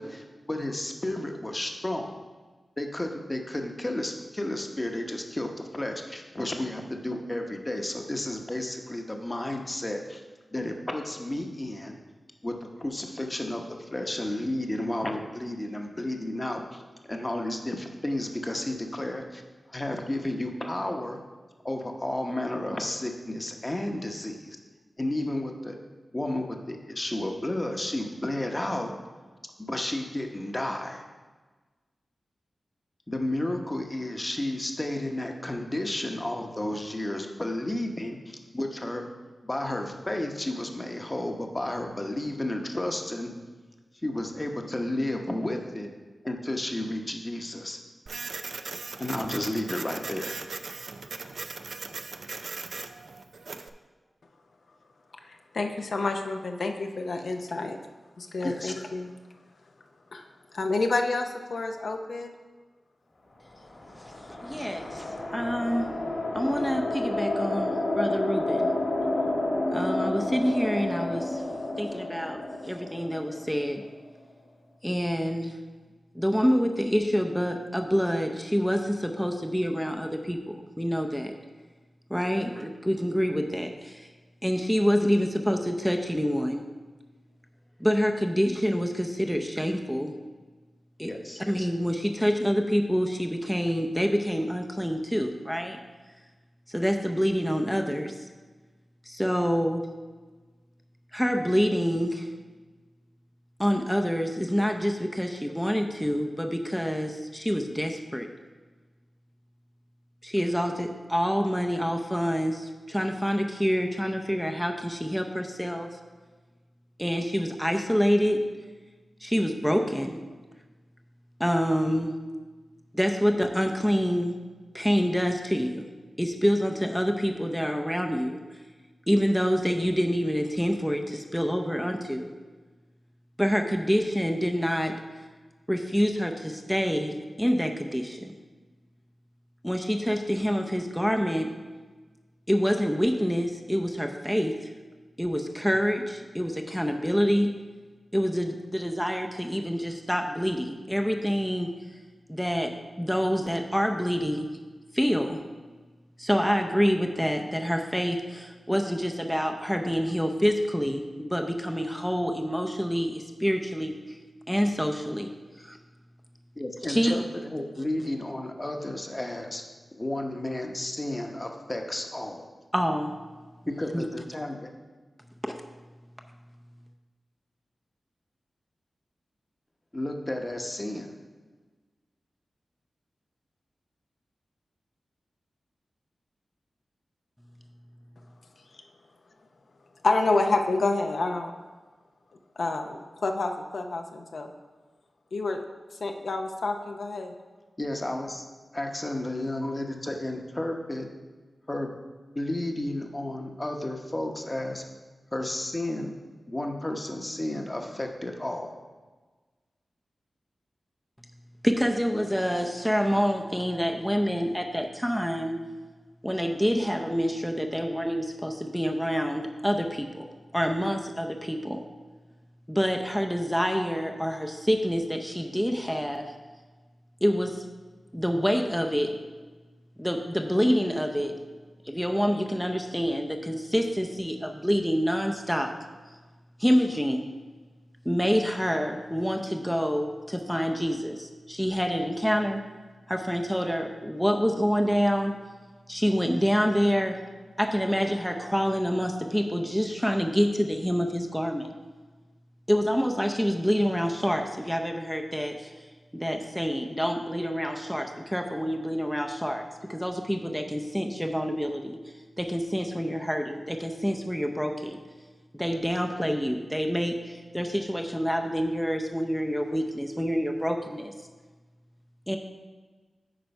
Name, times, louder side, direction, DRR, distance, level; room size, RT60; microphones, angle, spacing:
voice 1, 0.0-2.2 2.8-10.2 10.5-12.0 12.4-16.8 17.1-19.4 19.7-21.2 21.6-24.6 25.0-25.8 26.1-28.9 29.6-31.0 33.1-39.1 39.4-43.3 44.0-45.9 46.2-47.8 49.0-50.4 58.4-58.7 82.3-82.5 91.0-91.4 166.6-169.6 169.9-172.5 173.7-174.7 179.9-181.1 197.8-198.4 198.7-201.1 201.7-202.0 202.3-204.8 205.3-206.2 206.5-208.7, left 1 dB, 20° left, 3 dB, 0.9 m, -32 dB
Printer, 48.1-53.7, right 4 dB, 70° right, 0.4 m, -38 dB
voice 2, 55.1-57.8 58.2-59.1 60.1-62.3 188.7-188.8 190.0-191.5 192.6-194.5 195.3-195.6 195.9-197.4, left 3 dB, 70° left, 4 dB, 0.6 m, -29 dB
sound 1, 63.6-74.1, left 2 dB, 55° left, 1.6 m, -30 dB
voice 3, 64.4-65.9 66.3-68.7 69.7-71.4 71.8-73.8 74.8-75.6 76.1-81.3 82.1-84.1 84.4-86.7 87.8-90.1 91.0-91.1 91.5-95.8 96.7-98.2 99.1-99.9 101.1-102.3 103.6-108.3 110.2-115.9 117.0-118.4 119.2-120.2 121.4-122.2 122.9-124.4 124.7-125.8 126.2-128.4 129.1-132.3 133.4-134.9 135.7-138.4 139.6-141.5 142.5-144.5 145.2-147.5 148.1-151.7 152.3-154.5 154.9-155.4 156.2-164.2 164.5-165.3 165.6-165.8 166.9-167.2 172.7-173.1 173.9-174.1 211.6-215.6 216.2-220.3 220.5-221.8 222.7-226.3 227.2-227.7 228.1-229.2 230.0-231.3 231.9-235.7 236.6-237.3 238.1-242.6 243.1-245.4 245.9-247.2 247.6-251.7 252.7-255.7 256.1-259.6 259.9-262.0 262.4-265.0 265.5-271.1 272.3-272.4, equal, ahead, 3 dB, 0.6 m, -27 dB
8.9 x 4.6 x 5.3 m, 1.3 s
wide cardioid pair, 90°, 0 cm